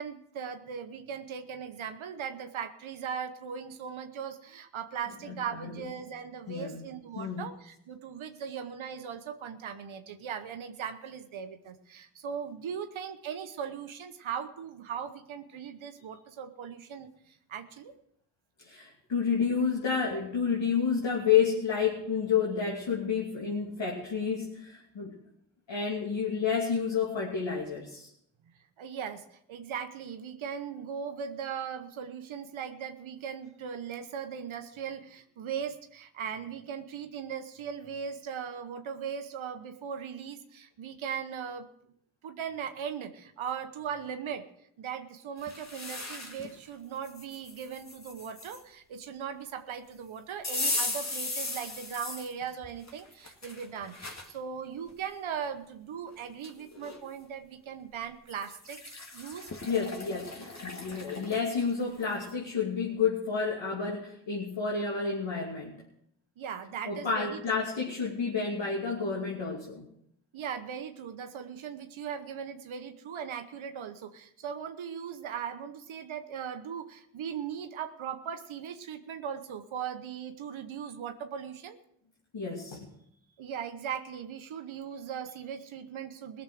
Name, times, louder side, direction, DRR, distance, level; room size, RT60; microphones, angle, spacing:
voice 1, 0.0-17.9 28.8-41.7 42.2-44.4 44.8-58.8 59.1-59.5 66.4-67.4 70.3-81.8 83.4-86.4, right 7 dB, 75° right, 8 dB, 1.1 m, -39 dB
voice 2, 5.3-5.7 6.5-6.8 7.2-7.4 18.6-25.1 25.7-28.1 59.6-65.7 66.9-69.9 82.3-82.9, left 6 dB, 65° left, -3 dB, 2.8 m, -30 dB
sound 1, 45.4-46.5 47.0-48.6 50.4-52.3 52.9-54.3 54.9-55.0 56.1-56.2 56.4-57.0 58.3-62.3, left 2 dB, 35° left, 2.1 m, -38 dB
17.5 x 7.4 x 6.3 m, 0.73 s
supercardioid pair, 40°, 47 cm